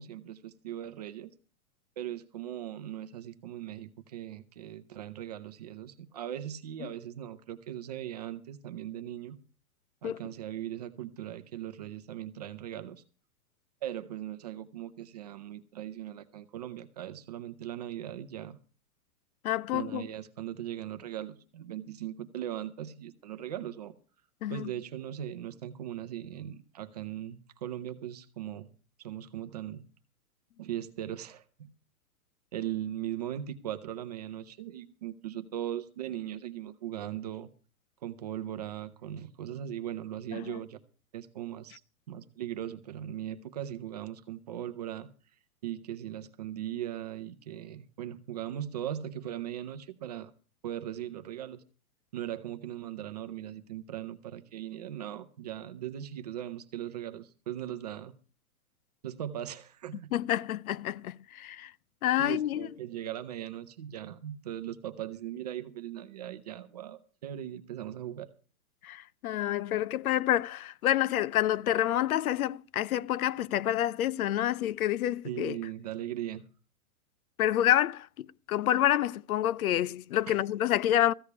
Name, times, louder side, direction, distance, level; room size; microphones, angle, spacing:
voice 1, 0.0-1.3 2.0-9.4 10.0-13.0 13.8-18.6 19.7-23.9 24.5-28.7 29.0-29.8 30.6-31.7 32.5-37.5 38.0-40.8 41.1-41.8 42.1-45.1 45.6-50.3 50.6-51.6 52.1-58.1 59.0-60.1 62.2-68.3 75.2-76.4 80.3-80.4, right 11 dB, 30° right, 0.7 m, -39 dB
voice 2, 19.4-20.1 24.4-24.7 40.3-40.5 60.1-61.7 62.0-62.7 68.8-75.6 77.4-81.1, left 12 dB, 75° left, 0.6 m, -28 dB
15.0 x 5.0 x 9.5 m
hypercardioid pair, 175°, 43 cm